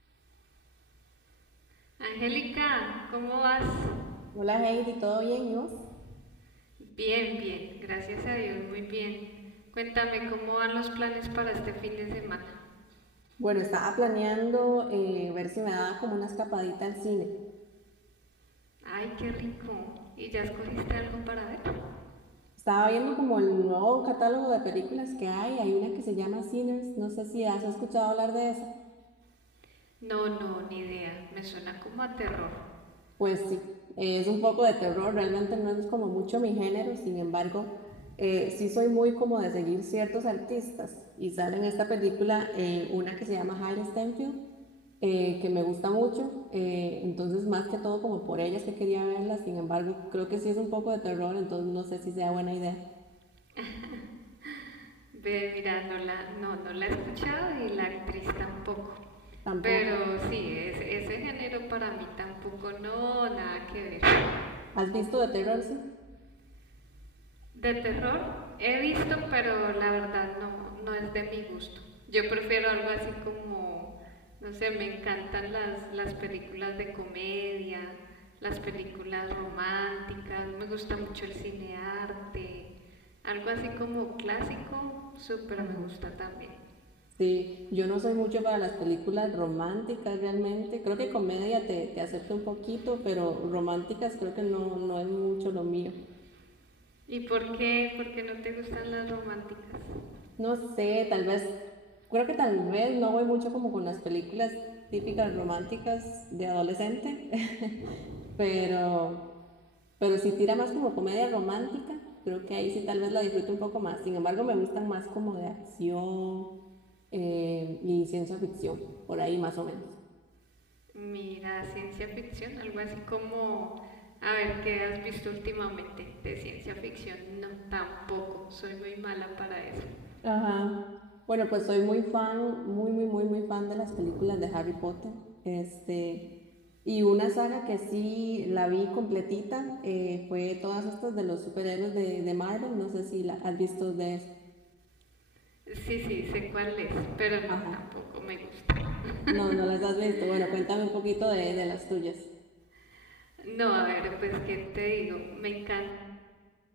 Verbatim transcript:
Angélica, ¿cómo vas? Hola Heidi, ¿todo bien? ¿Y vos? Bien, bien, gracias a Dios, muy bien. Cuéntame cómo van los planes para este fin de semana. Bueno, estaba planeando eh, ver si me daba como una escapadita al cine. Ay, qué rico. ¿Y ya escogiste algo para ver? Estaba viendo como el nuevo catálogo de películas que hay. Hay una que se llama Sinners. No sé si has escuchado hablar de esa. No, no, ni idea. Me suena como a terror. Pues sí, eh, es un poco de terror. Realmente no es como mucho mi género. Sin embargo, eh, sí soy muy como de seguir ciertos artistas. Y sale en esta película eh, una que se llama Hailee Steinfeld, eh, que me gusta mucho. Eh, entonces, más que todo como por ellas que quería verla. Sin embargo, creo que sí es un poco de terror. Entonces, no sé si sea buena idea. Ve, mira, no la, no, no la he escuchado y la actriz tampoco. Tampoco. Pero sí, ese, ese género para mí tampoco, no, nada que ver. ¿Has visto de terror, sí? De terror he visto, pero la verdad no, no es de mi gusto. Yo prefiero algo así como, no sé, me encantan las, las películas de comedia, las películas románticas, me gusta mucho el cine arte, algo así como clásico, súper me gusta también. Sí, yo no soy mucho para las películas románticas realmente. Creo que comedia te, te acepto un poquito, pero románticas creo que no, no es mucho lo mío. ¿Y por qué? ¿Por qué no te gustan las románticas? No sé, tal vez, creo que tal vez no voy mucho como con las películas típicas románticas de adolescente, pero, pero si tira más como comedia romántica, creo que ahí sí tal vez la disfruto un poco más. Sin embargo, me gustan más como de acción eh, y ciencia ficción, por ahí más o menos. Mira, ciencia ficción, algo así como, a ver, ¿qué has visto últimamente de ciencia ficción? No, tampoco, soy muy mala para eso. Ajá. Bueno, pues soy muy fan, muy, muy, muy, muy fan de las películas de Harry Potter. Este, y una saga que sí la vi completita eh, fue todas estas de los superhéroes de, de Marvel. No sé si la has visto de eso. Sí, sí, sé cuál es, pero no, Ajá. tampoco me gusta. No, no las has visto. Bueno, cuéntame un poquito de, de las tuyas. No, a ver, pues, ¿qué te digo? Me encanta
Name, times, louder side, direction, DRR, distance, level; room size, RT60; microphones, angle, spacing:
voice 1, 2.0-4.0 6.8-9.2 9.7-12.5 18.8-21.7 30.0-32.6 53.5-54.0 54.4-59.0 59.6-64.2 65.2-65.4 67.5-68.3 68.6-73.9 74.4-78.0 78.4-82.7 83.2-86.5 97.1-100.0 104.9-105.5 107.8-108.4 118.6-118.7 120.9-123.7 124.2-129.9 133.9-134.5 145.7-150.7 152.9-155.9, right 2 dB, 70° right, 1 dB, 4.6 m, -33 dB
voice 2, 4.3-5.7 13.4-17.3 22.7-28.6 33.2-33.6 34.0-37.7 38.2-40.9 41.2-44.4 45.0-52.8 59.5-59.8 64.7-65.8 85.6-85.9 87.2-87.4 87.7-95.9 100.4-101.4 102.1-104.5 104.9-106.0 106.3-108.0 108.4-109.2 110.0-112.0 112.2-115.5 115.8-116.5 117.1-118.8 119.1-119.8 130.2-130.7 131.3-135.2 135.4-136.2 136.9-144.2 147.5-147.8 149.3-152.1, right 1 dB, 35° right, 3 dB, 1.5 m, -30 dB
29.0 x 18.5 x 9.0 m, 1.4 s
head